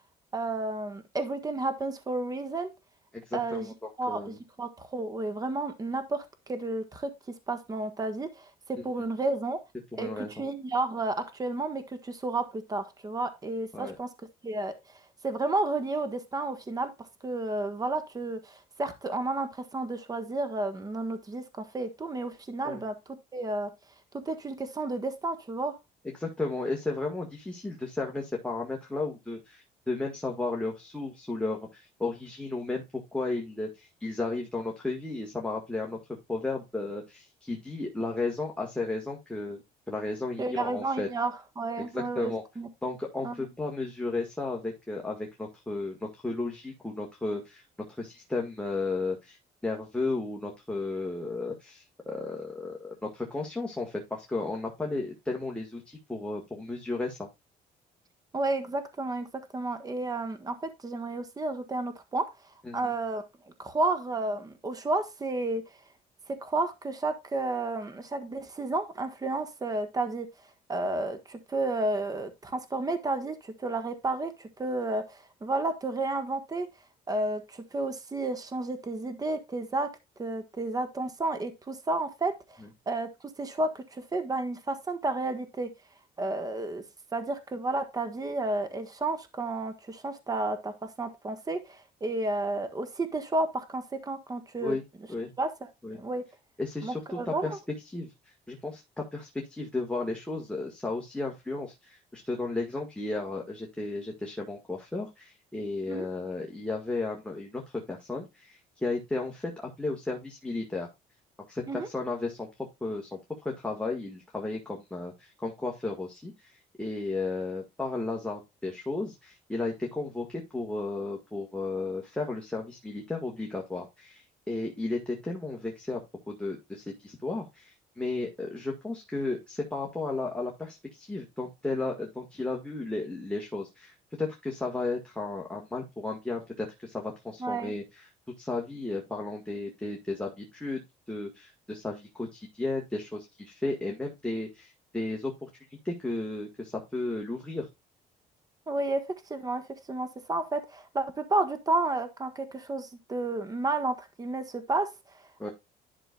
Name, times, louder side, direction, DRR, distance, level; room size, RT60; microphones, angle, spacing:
voice 1, 0.3-2.7 3.3-7.1 7.5-9.6 10.0-14.1 14.4-14.7 15.2-16.9 17.2-22.9 23.3-23.7 24.2-25.7 40.4-42.7 43.2-43.5 58.3-59.3 59.5-62.3 62.7-63.2 63.6-65.6 66.4-70.3 70.7-76.7 77.1-79.9 80.2-82.6 82.9-83.1 83.4-85.7 86.2-86.8 87.1-94.8 95.4-96.2 96.8-97.6 105.9-106.1 111.7-111.9 137.4-137.7 148.7-149.0 149.3-149.6 149.9-154.9, right 2 dB, 20° right, 9 dB, 1.5 m, -31 dB
voice 2, 3.1-3.7 4.1-4.4 8.8-8.9 9.9-10.3 13.7-13.9 22.6-22.8 26.0-32.8 33.1-36.0 36.3-39.6 39.9-41.1 41.8-42.4 42.8-47.6 47.9-49.4 49.6-57.3 62.6-62.8 94.6-94.8 95.1-95.3 95.8-96.0 96.6-97.6 97.9-110.9 111.5-112.5 112.8-138.1 138.4-140.8 141.1-147.7 155.4-155.5, left 2 dB, 5° left, -1 dB, 1.8 m, -34 dB
11.5 x 6.2 x 2.4 m, 0.22 s
cardioid pair, 110°, 17 cm